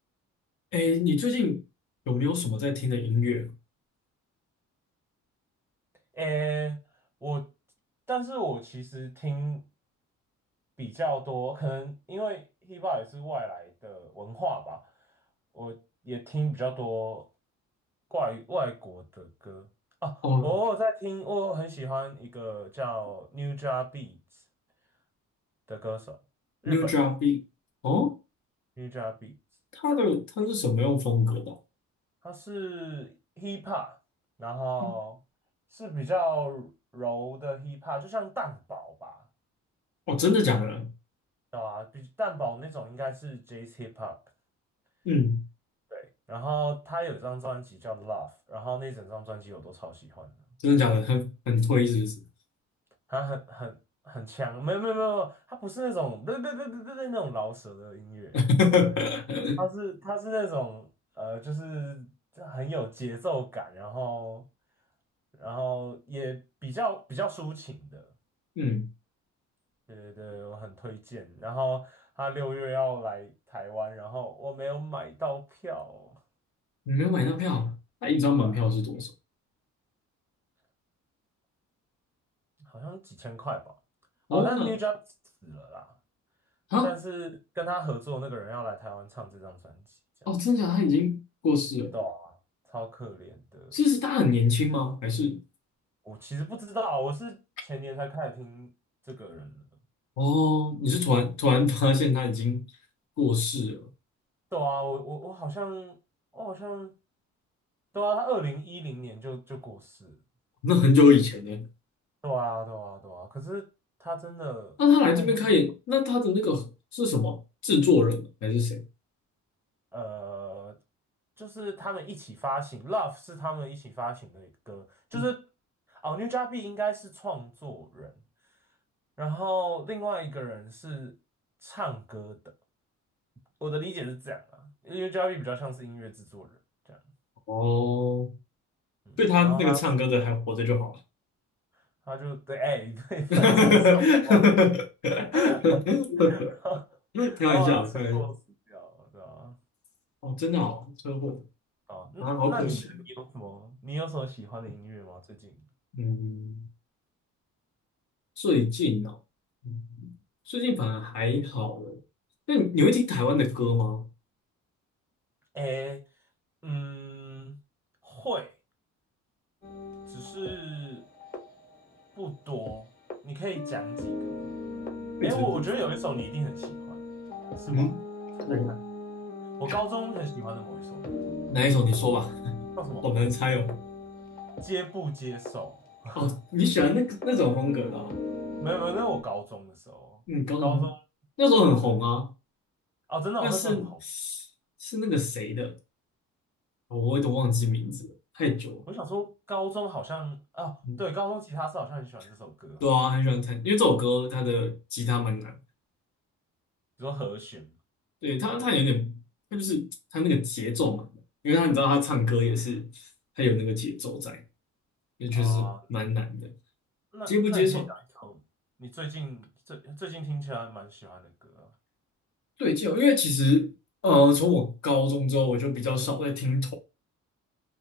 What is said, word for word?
哎，你最近有没有什么在听的音乐？诶，我，但是我其实听比较多，可能因为 hip hop 也是外来的文化吧，我也听比较多外外国的歌啊。哦，我有在听，我很喜欢一个叫 New Ja Beats 的歌手，日 New 本 Drop 的 Beat，哦，New Ja Beats，他的他是什么样风格的？他是 hip hop，然后是比较柔的 hip hop，就像蛋堡吧。哦，真的假的？啊，比蛋堡那种应该是 Jazz Hip Hop，嗯，对。然后他有一张专辑叫《Love》，然后那整张专辑我都超喜欢的。真的假的？很很推是不是？他很很很强，没有没有没有，他不是那种对对对对对那种饶舌的音乐，他是他是那种呃，就是很有节奏感，然后然后也比较比较抒情的。嗯，对对对，我很推荐。然后他六月要来台湾，然后我没有买到票。你没有买到票？他一张门票是多少？好像几千块吧。哦，哦，但 New 那 Jack 死了啦。但啊，是跟他合作那个人要来台湾唱这张专辑，这样。哦，真的假的？他已经过世了。对啊，超可怜的。是是他很年轻吗？还是我其实不知道，我是前年才开始听这个人的。哦，你是突然突然发现他已经过世了？对啊，我我我好像我好像对啊，他二零一零年就就过世了。那很久以前呢？对啊，对啊，对啊。可是他真的，那他来这边开演，那他的那个是什么制作人还是谁？呃，就是他们一起发行，Love 是他们一起发行的歌，就是哦，New Jack B 应该是创作人，然后另外一个人是唱歌的。我的理解是这样啊，因为 Jack B 比较像是音乐制作人这样。哦，嗯，对他那个然后他唱歌的还活着就好了。他就对，哎、对，不能这样说，好不好？开玩笑，然后他车开玩笑。祸死掉了，对啊。哦，真的好，车祸哦，那啊，好可那你你怜。有什么你有什么喜欢的音乐吗？最近？嗯，最近哦，嗯最近反而还好了。那你你会听台湾的歌吗？哎，嗯，会，只是不多。你可以讲几个？哎，我我觉得有一首你一定很喜欢，是吗？嗯，猜猜看，我我高中很喜欢的某一首歌哪一首你说吧，叫什好么？难猜哦。接不接受？哦，你喜欢那个那种风格的哦？没有没有，那是我高中的时候，嗯，高中高中那时候很红啊。哦，真的，我那是那时候很红。是那个谁的，哦我有点忘记名字了，太久了。我想说，高中好像啊，嗯，对，高中吉他社好像很喜欢这首歌。对啊，很喜欢弹，因为这首歌它的吉他蛮难。比如说和弦。对，它它有点，它就是它那个节奏嘛，因为他你知道他唱歌也是，他有那个节奏在，也确实啊，蛮难的。接不那那你可以接受？讲一首你最近最最近听起来蛮喜欢的歌啊。对，就因为其实呃，从我高中之后我就比较少在听头，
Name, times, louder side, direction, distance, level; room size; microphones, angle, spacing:
voice 1, 0.7-1.6 2.1-3.5 20.2-20.5 26.7-27.4 27.8-28.1 29.7-31.6 34.8-34.9 40.1-40.9 45.1-45.4 50.6-52.2 58.3-59.6 68.6-68.9 76.9-77.7 78.0-79.1 84.3-84.7 86.7-86.9 90.3-91.9 93.7-95.4 100.2-102.6 103.2-103.8 110.6-111.7 114.8-117.4 117.6-118.8 125.1-125.2 137.5-138.3 139.2-141.0 143.3-146.5 147.1-148.3 150.2-151.4 152.2-152.8 155.9-156.7 158.4-159.2 159.6-160.1 160.5-162.0 162.5-164.0 175.2-175.4 177.7-178.0 178.5-178.8 181.5-182.6 183.0-183.8 186.1-188.1 190.3-190.9 191.4-192.3 193.4-194.4 194.8-195.7 196.9-198.0 198.4-198.8 200.9-201.0 202.8-205.5 208.2-209.1 209.5-209.9 210.1-211.1 211.4-212.9 213.4-214.4 215.2-216.5 217.3-217.9 222.6-223.7 224.0-226.7, left 4 dB, 70° left, 0.7 m, -24 dB
voice 2, 6.2-6.8 7.2-7.5 8.1-9.6 10.8-14.8 15.5-15.8 16.0-17.3 18.1-19.7 20.0-24.2 25.7-26.2 26.6-27.0 28.8-29.3 32.2-34.0 34.4-35.2 35.7-39.2 41.5-44.2 45.9-50.3 53.1-53.8 54.0-58.4 59.6-60.9 61.2-62.1 62.4-64.4 65.4-68.0 69.9-76.2 78.4-78.6 82.7-83.7 84.3-85.0 85.4-85.9 86.8-87.3 87.6-89.7 91.9-92.4 92.7-93.8 96.1-98.7 99.1-99.6 104.5-106.0 106.3-106.9 107.9-110.2 112.2-113.7 114.0-114.8 115.1-115.5 119.9-120.7 121.4-124.8 125.1-125.4 125.9-128.1 129.2-131.1 131.6-132.4 133.6-136.5 136.9-137.0 139.1-139.8 142.1-143.8 144.3-144.4 145.3-145.8 146.3-146.8 147.2-148.4 148.7-149.6 151.9-155.5 165.5-166.0 166.6-167.6 168.0-168.5 170.1-171.0 172.2-172.9 173.2-174.4 175.2-177.0 177.6-177.9 178.4-178.7 179.6-181.2 182.8-183.1 184.6-185.8 186.0-186.3 188.6-190.2 190.6-191.0 193.1-194.0 198.9-202.9 207.0-207.7 215.3-215.8 217.1-218.4 218.8-221.7, right 1 dB, 10° right, 0.5 m, -34 dB
sound 1, 169.6-172.7 173.1-173.2 173.5-186.9 187.2-189.2, left 3 dB, 30° left, 0.9 m, -39 dB
2.3 x 2.2 x 2.9 m
cardioid pair, 90°, 30 cm